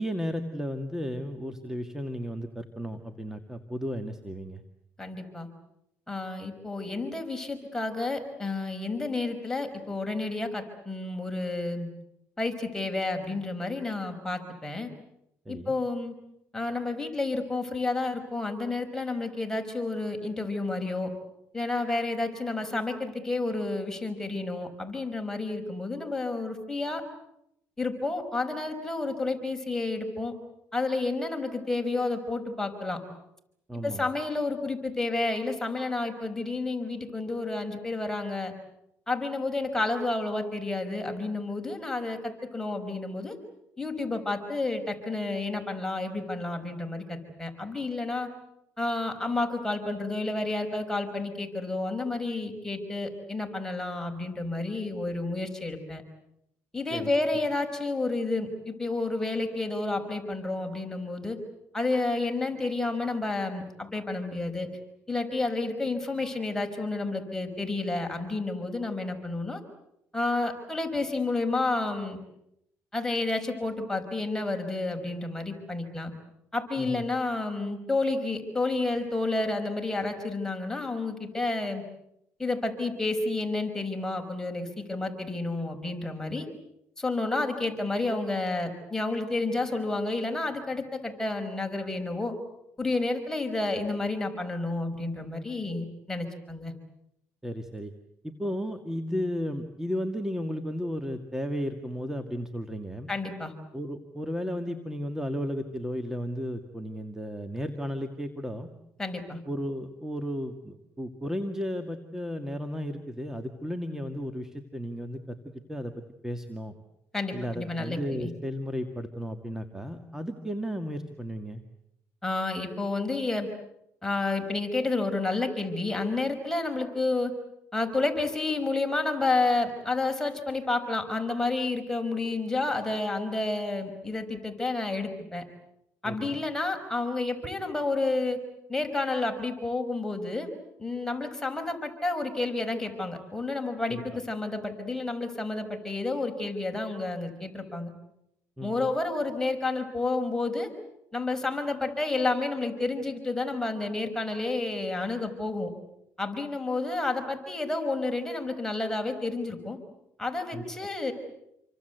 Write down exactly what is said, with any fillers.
மதிய நேரத்துல வந்து ஒரு சில விஷயங்கள் நீங்க வந்து கற்கணும் அப்டின்னாக்கா, பொதுவா என்ன செய்வீங்க? கண்டிப்பா. ஆ இப்போ எந்த விஷயத்துக்காக, அ எந்த நேரத்தில இப்போ உடனடியா கத் ம் ஒரு பயிற்சி தேவை அப்டின்ற மாரி நான் பார்த்துப்பேன். சரி. இப்போ அ நம்ம வீட்ல இருக்கோம், ஃப்ரீயா தான் இருக்கோம். அந்த நேரத்தில நம்மளுக்கு ஏதாச்சும் ஒரு இன்டர்வியூ மாரியோ, இல்லன்னா வேற ஏதாச்சும் நம்ம சமைக்கிறதுக்கே ஒரு விஷயம் தெரியணும் அப்டின்ற மாரி இருக்கும்போது, நம்ம ஒரு ஃப்ரீயா இருப்போம். அந்த நேரத்தில ஒரு தொலைபேசிய எடுப்போம். அதுல என்ன நம்மளுக்கு தேவையோ அத போட்டு பார்க்கலாம். இப்ப ஆமா. சமையல்ல ஒரு குறிப்பு தேவை. இல்ல சமையல நான் இப்ப திடீர்னு எங்க வீட்டுக்கு வந்து ஒரு ஐந்து பேர் வராங்க. அப்டின்னும்போது எனக்கு அளவு அவ்வளவா தெரியாது. அப்டின்னும்போது நான் அத கத்துக்கணும் அப்டின்னும்போது, YouTubeப பார்த்து டக்குனு என்ன பண்ணலாம்? எப்டி பண்ணலாம்? அப்டின்ற மாரி கத்துப்பேன். அப்டி இல்லன்னா, ஆ அம்மாக்கு கால் பண்றதோ, இல்ல வேற யாருக்காவது கால் பண்ணி கேட்கறதோ, அந்த மாரி கேட்டு என்ன பண்ணலாம்? அப்டின்ற மாரி ஒரு முயற்சி எடுப்பேன். இதே சரி, வேற சரி. ஏதாச்சு ஒரு இது, இப்ப ஒரு வேலைக்கு ஏதோ ஒரு அப்ளை பண்றோம் அப்டின்னும்போது, அது என்னன்னு தெரியாம நம்ப அப்ளை பண்ண முடியாது. இல்லாட்டி அதுல இருக்க இன்ஃபர்மேஷன் ஏதாச்சும் ஒண்ணு நம்மளுக்கு தெரியல அப்டின்னும்போது, நம்ம என்ன பண்ணுவோம்னா, ஆ தொலைபேசி மூலியமா அத எதையாச்சும் போட்டு பார்த்து என்ன வருது அப்டின்ற மாரி பண்ணிக்கலாம். அப்டி ம்ஹ்ம். இல்லன்னா, தோழிக்கு தோழிகள், தோழர் அந்த மாரி யாராச்சும் இருந்தாங்கன்னா, அவங்க கிட்ட இத பத்தி பேசி என்னன்னு தெரியுமா? கொஞ்சம் எனக்கு சீக்கிரமா தெரியணும் அப்டின்ற மாரி சொன்னோம்னா, அதுக்கேத்த மாரி அவங்க அவங்களுக்கு தெரிஞ்சா சொல்லுவாங்க. இல்லன்னா அதுக்கு அடுத்த கட்ட நகர்வு என்னவோ, உரிய நேரத்துல இத இந்த மாரி நான் பண்ணணும் அப்டின்ற மாரி நெனச்சுப்பேங்க. சரி, சரி. இப்போ இது இது வந்து நீங்க உங்களுக்கு வந்து ஒரு தேவை இருக்கும்போது அப்டின்னு சொல்றீங்க. கண்டிப்பா. ஒரு ஒரு வேள வந்து இப்ப நீங்க வந்து அலுவலகத்திலோ, இல்ல வந்து இப்போ நீங்க இந்த நேர்காணலுக்கே கூட கண்டிப்பா. ஒரு ஒரு கு குறைஞ்சபட்ச நேரம் தான் இருக்குது. அதுக்குள்ள நீங்க வந்து ஒரு விஷயத்த நீங்க வந்து கத்துக்கிட்டு அத பத்தி பேசணும். கண்டிப்பா, இல்ல அத கண்டிப்பா. நல்ல வந்து கேள்வி. செயல்முறைப்படுத்தணும் அப்டின்னாக்கா, அதுக்கு என்ன முயற்சி பண்ணுவீங்க? ஆ இப்போ வந்து எப் ஆ இப்ப நீங்க கேட்டது ஒரு நல்ல கேள்வி. அந்நேரத்துல நம்மளுக்கு அ தொலைபேசி மூலியமா நம்ப அத சர்ச் பண்ணி பார்க்கலாம். அந்த மாரி இருக்க முடிஞ்சா, அத அந்த இத திட்டத்த நான் எடுத்துப்பேன். அப்படி சரி. இல்லன்னா, அவங்க எப்படியும் நம்ப ஒரு நேர்காணல் அப்படி போகும்போது, ம் நம்மளுக்கு சம்மந்தப்பட்ட ஒரு கேள்விய தான் கேட்பாங்க. ஒண்ணு நம்ம கண்டிப்பா. படிப்புக்கு சம்மந்தப்பட்டது, இல்ல நம்மளுக்கு சம்மந்தப்பட்ட ஏதோ ஒரு கேள்விய தான் அவங்க அங்க கேட்டிருப்பாங்க. ம். மோரோவர் ஒரு நேர்காணல் போகும்போது, நம்ம சம்மந்தப்பட்ட எல்லாமே நம்மளுக்கு தெரிஞ்சுக்கிட்டு தான் நம்ம அந்த நேர்காணலே அணுக போவோம். அப்டின்னும்போது, அத பத்தி ஏதோ ஒன்று, இரண்டு நம்மளுக்கு நல்லதாவே தெரிஞ்சிருக்கும். அத வச்சு கண்டிப்பா.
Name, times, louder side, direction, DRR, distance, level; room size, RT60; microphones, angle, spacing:
voice 1, 0.0-4.6 15.5-15.7 33.7-34.0 56.9-57.1 76.8-77.0 97.4-97.9 98.2-103.1 103.7-108.7 109.5-115.9 116.2-116.7 117.3-121.6 136.0-136.4 143.9-144.0 148.6-148.8 160.5-160.6, equal, 10° right, 7 dB, 2.1 m, -34 dB
voice 2, 5.0-5.5 6.1-11.9 12.4-14.9 15.5-16.1 16.5-21.1 21.5-27.0 27.8-30.3 30.7-33.0 33.8-38.5 39.1-43.3 43.8-48.3 48.8-56.0 56.7-61.4 61.7-64.7 65.1-69.6 70.1-72.2 72.9-76.1 76.5-81.8 82.4-86.5 87.0-92.3 92.8-96.7 103.1-103.5 109.0-109.4 117.1-118.3 122.2-123.5 124.0-127.3 127.7-135.5 136.0-138.4 138.7-140.5 140.8-147.9 148.6-150.7 151.1-155.7 156.2-159.8 160.2-161.1, left 2 dB, 10° left, 4 dB, 5.3 m, -30 dB
29.0 x 24.5 x 8.2 m, 0.80 s
cardioid pair, 90°, 6 cm